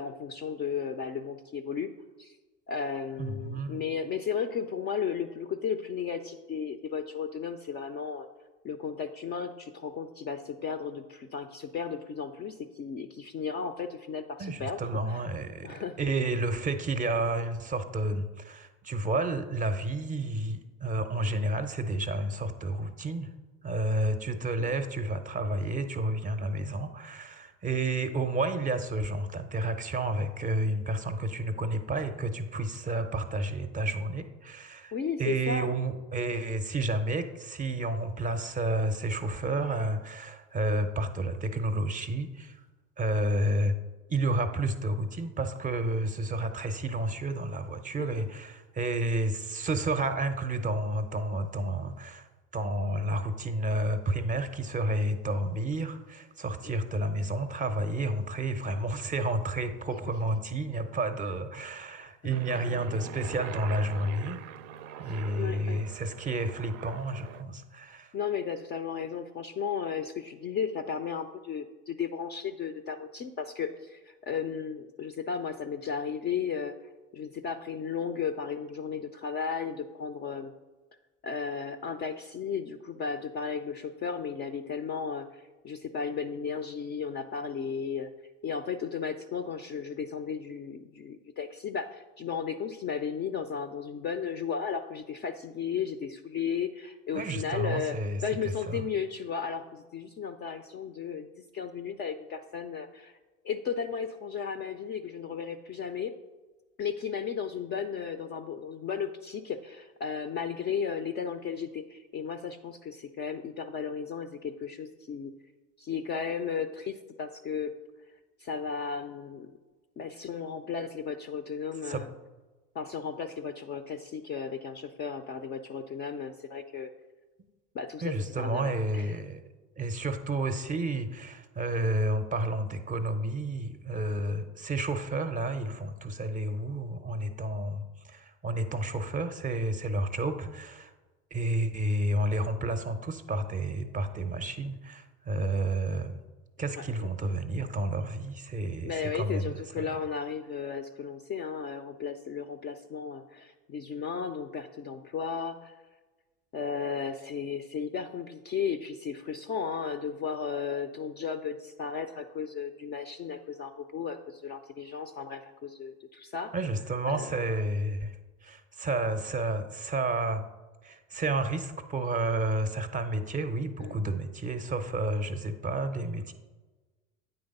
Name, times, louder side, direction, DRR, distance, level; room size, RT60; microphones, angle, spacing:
voice 1, 0.0-1.9 2.2-2.4 2.7-8.3 8.6-15.2 15.6-16.0 24.6-24.8 34.9-35.7 48.0-48.2 56.6-56.7 62.0-62.1 65.0-65.8 68.1-80.5 81.2-88.1 88.4-98.0 98.2-103.2 103.4-106.1 106.8-115.3 115.8-117.7 118.4-119.5 120.0-122.1 122.7-126.9 127.7-129.2 146.8-147.1 148.8-155.8 156.5-166.5 167.1-167.3 173.8-173.9, left 6 dB, 30° left, 8 dB, 0.3 m, -35 dB
voice 2, 3.2-3.8 14.4-23.3 23.6-34.9 35.2-42.6 43.0-43.8 44.1-52.3 52.5-64.4 65.0-68.1 97.1-98.2 98.7-98.9 121.8-122.0 128.0-129.4 129.8-140.9 141.3-146.1 146.6-149.9 166.5-168.2 168.4-170.4 170.8-176.3, right 2 dB, 20° right, 9 dB, 0.5 m, -31 dB
Aircraft, 62.3-67.4, right 9 dB, 65° right, 0.5 m, -43 dB
8.8 x 3.3 x 5.3 m, 1.2 s
hypercardioid pair, 80°, 40 cm